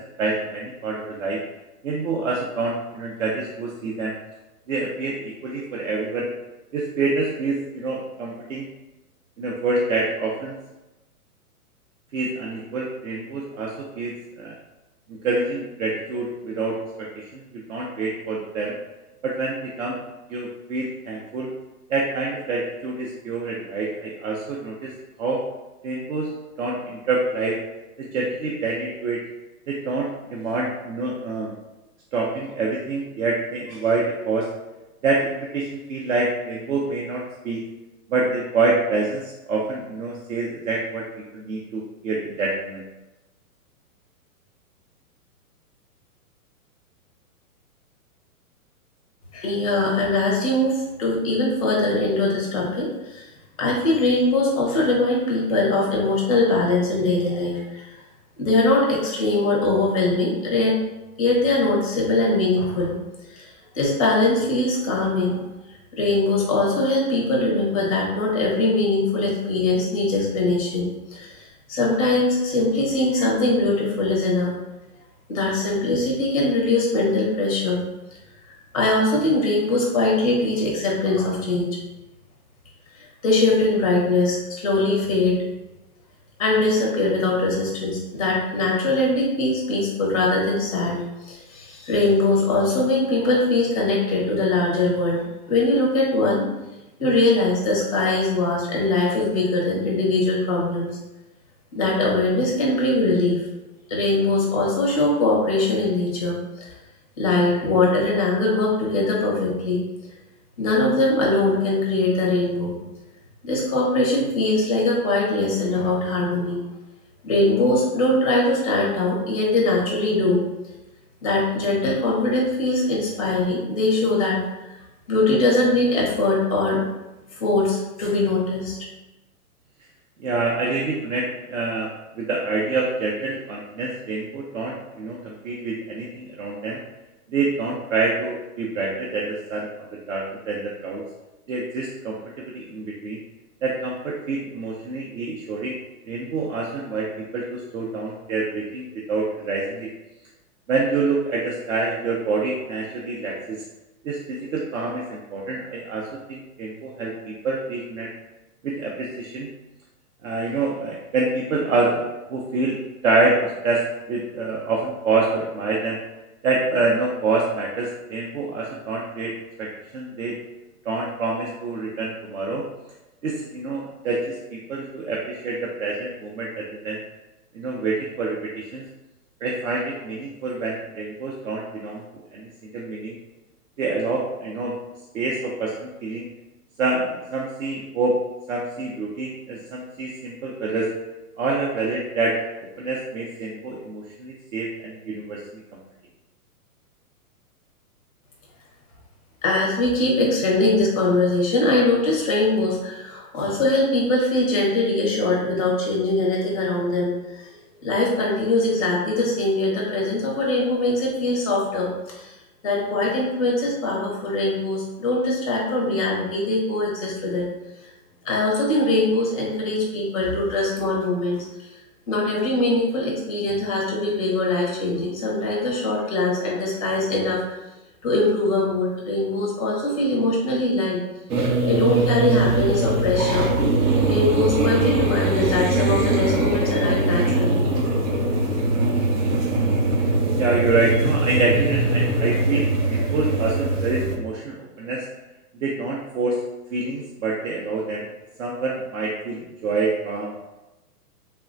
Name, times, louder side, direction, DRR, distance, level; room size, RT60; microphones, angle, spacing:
voice 1, 0.0-1.4 1.8-4.2 4.7-6.3 6.7-8.7 9.4-10.6 12.1-14.6 15.2-17.4 17.7-18.8 19.2-20.0 20.3-21.5 21.9-24.9 25.2-25.4 25.8-26.3 26.6-27.6 28.0-29.2 29.7-31.5 32.1-34.5 35.0-37.6 38.1-42.8 130.2-136.8 137.3-141.0 141.5-143.2 143.6-145.7 146.1-149.9 150.7-153.6 154.0-158.1 158.6-159.5 160.2-162.8 163.0-166.0 166.4-169.3 169.6-170.4 170.9-172.6 173.2-177.0 177.5-178.9 179.4-182.0 182.3-183.2 183.8-184.7 185.1-186.3 186.8-188.2 188.5-190.9 191.4-192.4 192.8-195.4 239.9-240.0 240.3-245.0 245.6-246.4 246.7-248.1 248.4-250.4, right 3 dB, 55° right, -2 dB, 0.5 m, -26 dB
voice 2, 49.3-53.3 53.6-57.9 58.4-60.8 61.2-62.9 63.3-63.4 63.7-65.4 65.9-71.4 71.7-74.5 75.3-77.8 78.7-81.8 83.2-85.4 86.4-95.2 95.5-96.5 97.0-100.9 101.7-103.4 103.9-106.7 107.2-109.8 110.6-112.7 113.4-116.6 117.2-120.4 121.2-124.4 124.7-124.8 125.1-126.8 127.4-128.8 199.4-207.2 207.8-211.9 212.2-212.3 212.6-217.5 218.2-221.4 222.1-227.4 228.0-231.0 231.6-233.5 234.1-237.6, left 2 dB, 25° left, -3 dB, 0.4 m, -21 dB
sound 1, 231.3-244.2, right 2 dB, 85° right, 0.8 m, -21 dB
3.2 x 2.1 x 2.4 m, 1.0 s
hypercardioid pair, 150°, 46 cm